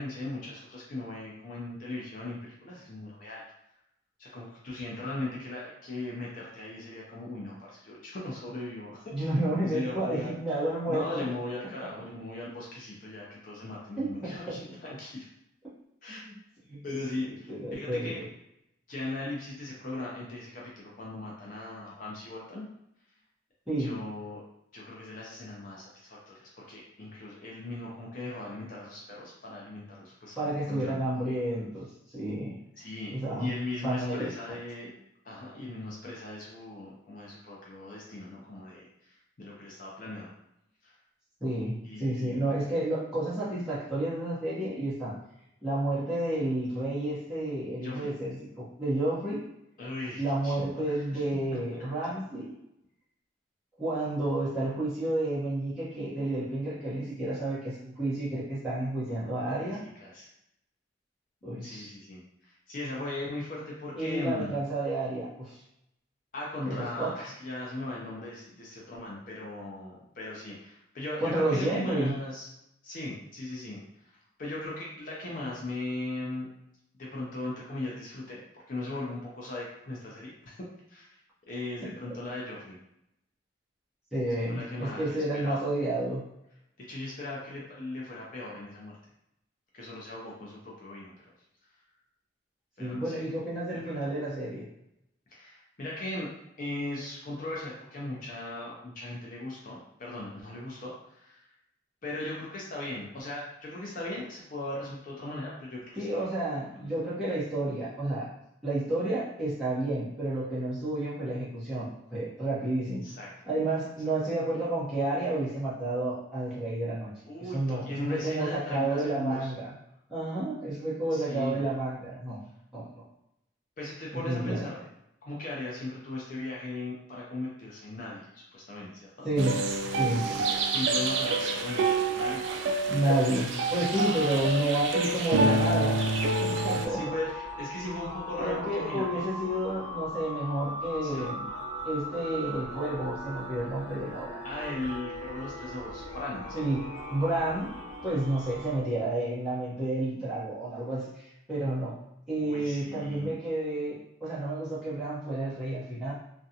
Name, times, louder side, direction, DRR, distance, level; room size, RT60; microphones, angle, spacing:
voice 1, 0.0-3.4 4.2-9.3 9.6-10.3 10.9-15.3 16.0-16.2 16.8-18.2 18.9-22.6 23.8-24.4 24.7-31.0 32.8-33.1 33.4-35.0 35.2-40.3 40.8-41.0 41.8-42.6 47.8-48.1 49.8-51.2 59.1-59.7 60.0-60.3 61.6-64.5 66.3-72.5 72.8-76.5 77.0-78.4 78.7-80.5 80.9-81.2 81.5-82.8 84.4-85.7 86.9-88.9 89.7-91.1 92.8-93.2 93.7-94.1 95.3-96.3 96.6-101.5 102.0-106.3 106.8-106.9 113.0-113.5 117.3-119.5 121.1-121.6 123.8-124.8 125.2-129.3 130.7-132.5 133.9-134.5 136.9-137.3 137.6-139.2 141.0-141.3 144.4-146.6 152.3-153.4, left 2 dB, 45° left, -4 dB, 0.5 m, -38 dB
voice 2, 9.1-11.2 14.0-14.6 16.1-16.3 16.7-16.8 17.2-18.2 23.7-23.9 30.4-32.6 33.1-33.5 33.8-34.3 41.4-45.2 45.6-49.4 50.2-52.5 53.8-59.8 61.4-61.9 63.9-65.6 66.6-67.1 71.2-72.1 84.1-86.2 92.8-94.7 106.0-108.3 108.6-113.1 113.5-117.1 117.4-119.7 120.1-122.4 122.7-123.0 124.3-124.6 129.2-129.5 129.9-130.5 132.9-136.0 136.5-137.0 138.4-141.5 141.8-144.4 146.5-146.8 147.1-147.7 148.0-152.0 152.3-156.1, right 1 dB, 5° right, -11 dB, 0.9 m, -30 dB
sound 1, 129.4-136.9, right 3 dB, 75° right, 0.3 m, -27 dB
sound 2, 135.3-148.8, equal, 80° left, 0.9 m, -39 dB
2.4 x 2.2 x 2.7 m, 0.82 s
head